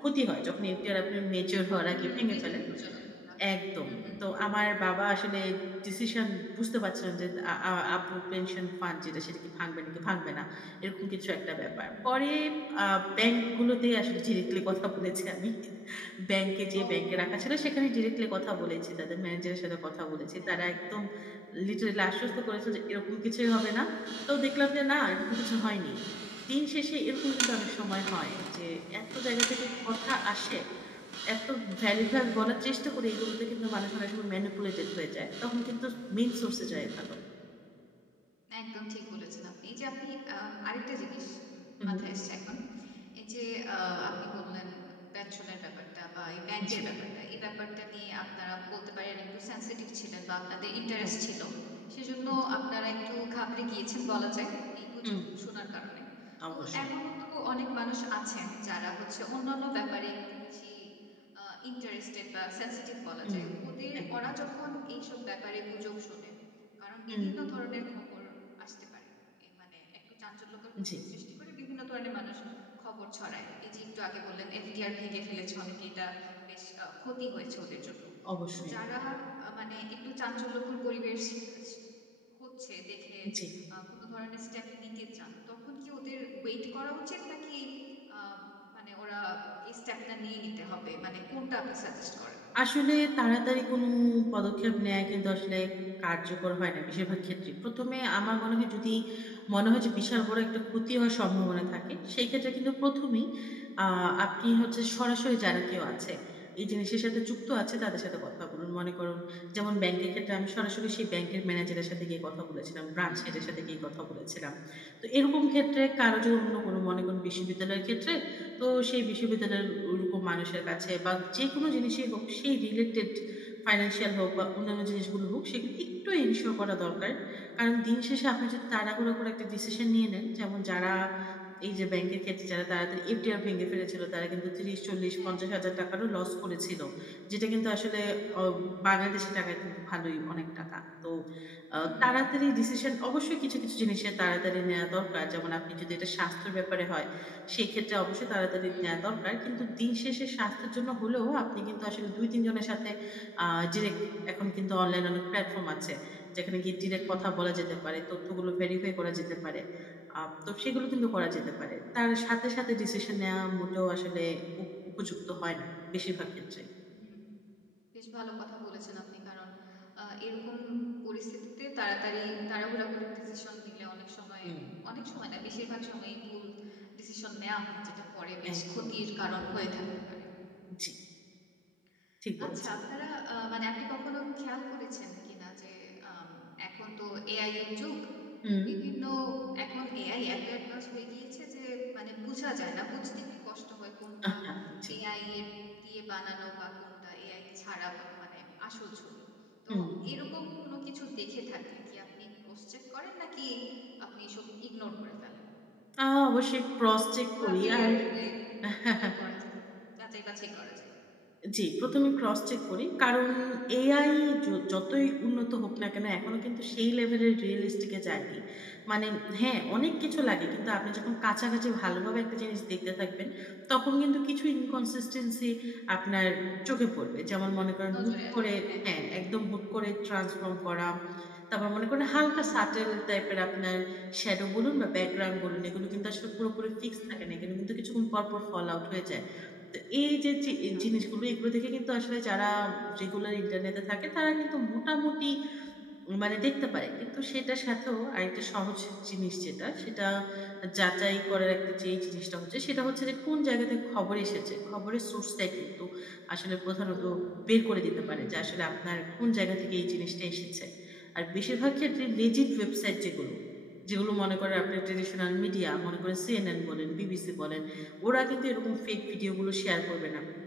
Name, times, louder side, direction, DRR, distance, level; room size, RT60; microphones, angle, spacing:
voice 1, 0.0-2.6 3.4-15.6 15.9-26.0 26.5-37.2 41.8-42.1 46.6-46.8 51.0-51.1 55.0-55.2 56.4-56.7 63.2-63.5 63.9-64.1 67.1-67.4 70.8-71.0 78.2-78.8 83.2-83.5 92.5-95.7 96.0-154.0 154.2-166.7 174.4-174.8 178.4-178.9 180.7-180.9 182.2-182.6 188.4-188.8 194.2-195.0 199.7-200.0 206.0-208.0 208.6-209.2 211.4-245.7 246.1-257.2 257.5-263.4 263.8-270.2, equal, 5° left, 2 dB, 1.6 m, -32 dB
voice 2, 0.6-0.9 1.9-3.0 3.3-3.4 3.8-4.2 11.6-11.9 13.3-13.5 16.7-17.4 20.4-20.7 25.1-25.4 28.0-28.3 29.5-30.1 30.4-30.9 31.9-32.3 36.4-36.8 38.5-44.8 45.1-51.6 51.9-60.9 61.3-66.4 66.8-69.1 69.4-69.9 70.2-72.4 72.8-78.1 78.5-81.8 82.4-83.3 83.7-87.7 88.1-88.4 88.7-92.5 99.3-99.4 103.3-103.5 113.1-113.7 119.4-119.8 126.8-127.2 131.6-131.8 135.2-135.6 138.3-138.4 141.7-142.2 148.7-149.0 150.7-151.2 156.8-157.2 157.5-157.9 160.7-161.1 166.9-167.3 167.9-170.8 171.0-180.3 182.4-188.0 188.5-194.4 194.9-195.5 195.8-199.1 199.6-203.6 204.0-205.5 207.3-208.3 208.9-209.4 210.0-210.9 224.6-224.8 227.9-229.1 232.2-232.7 236.9-237.3 240.5-240.8 245.6-245.7 251.1-251.3 256.9-257.3 258.0-258.3 264.6-264.7 268.7-269.1, left 2 dB, 85° left, -1 dB, 4.0 m, -41 dB
sound 1, 23.3-37.2, right 5 dB, 65° right, 2.0 m, -42 dB
23.5 x 18.0 x 9.7 m, 2.7 s
head